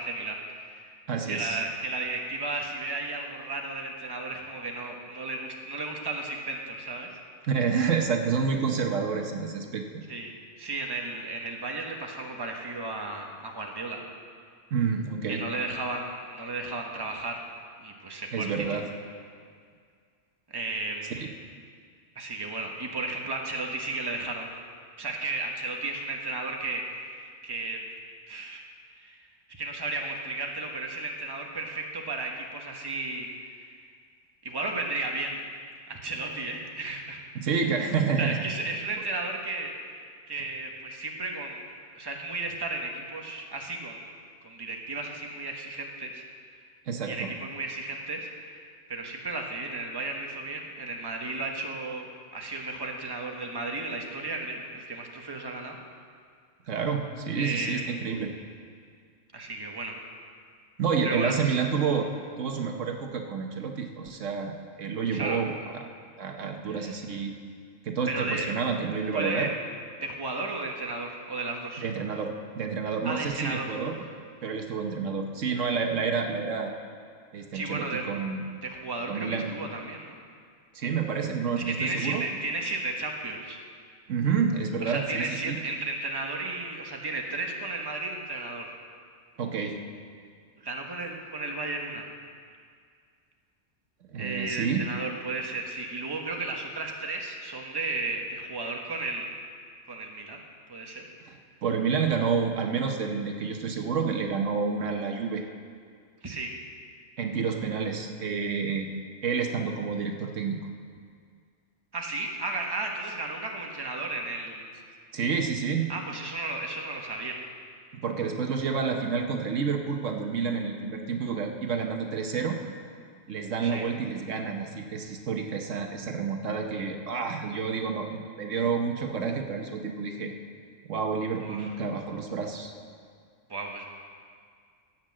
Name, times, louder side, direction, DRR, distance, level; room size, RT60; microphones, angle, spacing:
voice 1, 0.0-1.0 1.3-7.2 10.1-10.3 10.6-14.0 15.3-17.4 17.8-18.7 20.5-21.2 22.1-24.5 25.0-27.8 28.3-28.6 28.9-33.8 34.4-35.4 35.9-37.2 37.5-37.7 38.2-41.6 41.9-44.1 44.4-46.2 47.1-52.1 52.3-55.8 57.3-58.0 59.3-60.0 61.0-61.6 65.1-65.4 66.6-66.9 68.1-68.5 69.1-69.5 70.0-71.8 73.0-73.8 77.5-78.0 78.6-80.2 81.6-83.6 84.8-88.8 90.6-92.1 94.2-99.3 99.9-100.4 100.7-101.0 106.2-106.5 111.9-114.6 115.9-117.4 123.6-123.9 131.4-131.7 133.5-133.9, right 2 dB, 20° right, 1 dB, 1.3 m, -34 dB
voice 2, 1.1-1.6 7.4-9.8 14.7-15.5 18.3-18.9 21.1-21.3 37.3-38.4 46.9-47.3 56.7-58.3 60.8-62.1 62.4-64.5 64.8-65.8 66.2-67.3 67.8-69.5 71.8-73.9 74.4-76.7 77.3-78.4 79.1-79.5 80.7-82.2 84.1-85.6 89.4-89.8 94.1-94.9 101.3-105.4 107.2-108.9 109.2-110.6 115.1-115.9 117.9-122.6 123.3-130.3 130.9-132.7, right 5 dB, 75° right, 4 dB, 1.3 m, -29 dB
16.5 x 6.1 x 7.6 m, 2.1 s
omnidirectional pair, 1.3 m